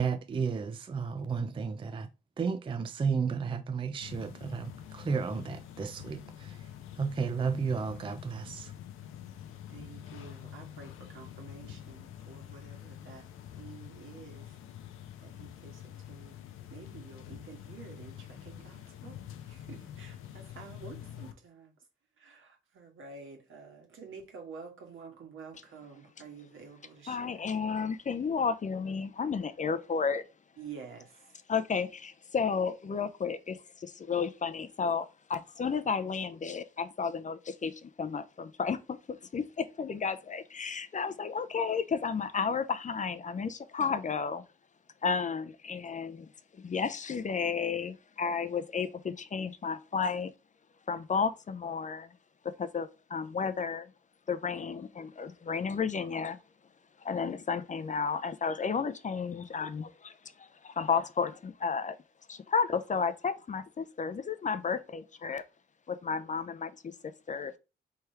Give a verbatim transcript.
That is uh, one thing that I think I'm seeing, but I have to make sure that I'm clear on that this week. Okay, love you all. God bless. Thank you. I pray for confirmation for whatever that thing is that he gives it to me. Maybe you'll even hear it in Trekking Gospel. That's how it works sometimes. All right. Uh, Tanika, welcome, welcome, welcome. Are you available to share? I am. Can you all hear me? I'm in the airport. Yes. Okay. So real quick, it's just really funny. So as soon as I landed, I saw the notification come up from Triumphal Tuesday for the God's Way. And I was like, okay, because I'm an hour behind. I'm in Chicago. Um, and yesterday I was able to change my flight from Baltimore because of um, weather, the rain, and it was rain in Virginia. And then the sun came out. And so I was able to change um, from Baltimore to uh, Chicago. So I text my sisters. This is my birthday trip with my mom and my two sisters.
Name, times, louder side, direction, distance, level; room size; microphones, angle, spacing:
voice 1, 0.0-2.1 2.4-6.7 7.0-8.7, right 5 dB, 25° right, 0.3 m, -33 dB
sound 1, 4.0-21.3, left 10 dB, 80° left, 0.6 m, -46 dB
voice 2, 9.7-13.3 13.5-14.6 15.2-16.4 16.7-21.7 22.2-27.4 30.6-31.3, right 5 dB, 70° right, 1.6 m, -49 dB
voice 3, 27.1-30.2 31.5-38.8 39.1-44.4 45.0-50.3 50.9-52.1 52.6-53.9 54.3-56.4 57.0-62.0 62.3-65.4 65.9-66.9 67.3-67.5, left 5 dB, 35° left, 0.6 m, -32 dB
3.4 x 3.3 x 4.5 m
supercardioid pair, 55°, 21 cm